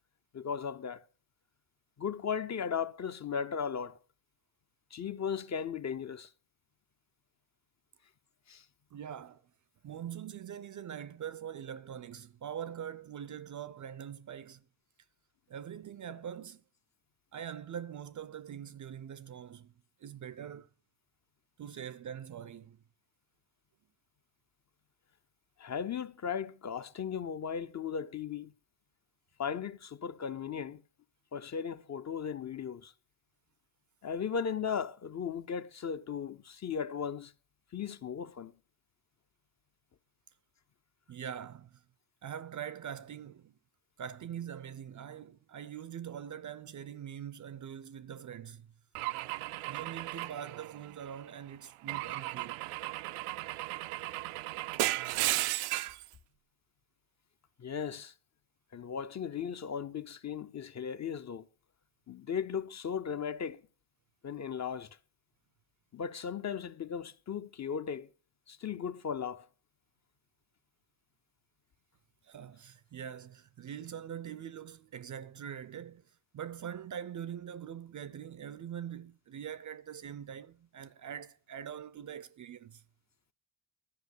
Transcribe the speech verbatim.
because of that. Good quality adapters matter a lot. Cheap ones can be dangerous. Yeah, monsoon season is a nightmare for electronics. Power cut, voltage drop, random spikes. Everything happens. I unplug most of the things during the storms. It's better to save than sorry. Have you tried casting your mobile to the T V? Find it super convenient for sharing photos and videos. Everyone in the room gets uh, to see at once, feels more fun. Yeah, I have tried casting. Casting is amazing. I I used it all the time, sharing memes and reels with the friends. No need to pass the phones around, and it's smooth and quick. Yes, and watching reels on big screen is hilarious though. They look so dramatic when enlarged, but sometimes it becomes too chaotic, still good for laugh. Yes, reels on the T V looks exaggerated, but fun time during the group gathering. Everyone re- react at the same time and adds add on to the experience.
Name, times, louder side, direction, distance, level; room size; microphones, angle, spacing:
voice 1, 0.3-1.0 2.0-4.0 4.9-6.3 8.5-8.6 25.6-28.5 29.4-30.8 31.3-32.9 34.0-37.3 37.7-38.5 57.6-58.1 58.7-61.4 62.1-63.6 64.2-64.9 65.9-68.1 68.5-69.4, left 7 dB, 35° left, 0.6 m, -36 dB
voice 2, 8.9-9.4 9.8-14.7 15.5-16.6 17.3-19.7 20.0-20.7 21.6-22.8 41.1-41.8 42.2-43.5 44.0-48.7 49.7-52.7 72.2-76.0 76.3-82.8, right 9 dB, 40° right, 0.5 m, -43 dB
Car / Engine / Glass, 49.0-51.2 51.9-56.1, right 17 dB, 85° right, 0.6 m, -35 dB
12.5 x 4.6 x 8.1 m
cardioid pair, 85°, 50 cm